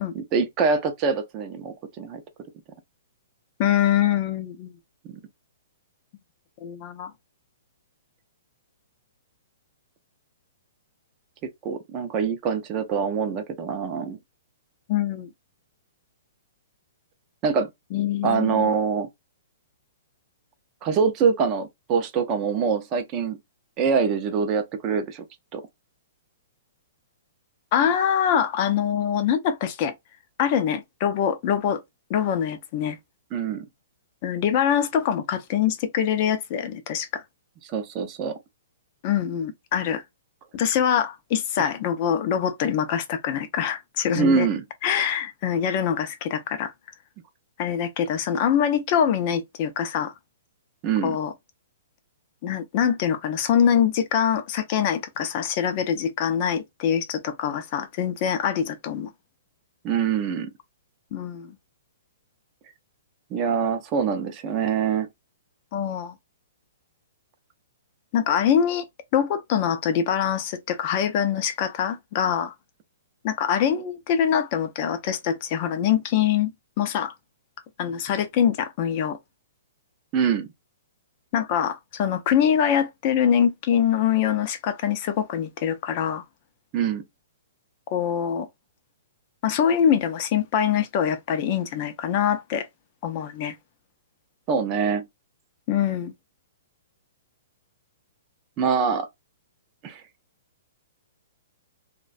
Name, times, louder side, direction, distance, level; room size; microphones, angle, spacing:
voice 1, 0.1-2.2 5.0-5.2 11.6-14.2 17.4-17.7 18.2-19.1 20.8-23.4 23.8-25.2 25.5-25.6 33.3-33.6 37.6-38.4 44.2-44.6 50.8-51.2 59.8-60.5 63.3-65.1 80.1-80.5 86.7-87.0 94.5-95.0 98.6-99.1 99.8-100.0, right 6 dB, 25° right, 0.4 m, -24 dB
voice 2, 3.6-4.7 6.6-7.1 14.9-15.3 17.9-18.7 27.7-29.9 30.4-31.8 32.1-33.0 34.2-37.2 39.0-40.0 40.5-44.5 44.8-46.7 47.6-50.1 51.0-51.3 52.4-59.1 61.1-61.6 65.7-66.1 68.1-68.9 69.1-72.5 73.2-76.5 76.8-77.1 77.8-79.2 81.3-86.2 87.9-88.5 89.4-92.7 93.0-93.6 95.7-96.1, left 9 dB, 35° left, 0.4 m, -24 dB
2.4 x 2.1 x 2.4 m
hypercardioid pair, 160°, 0 cm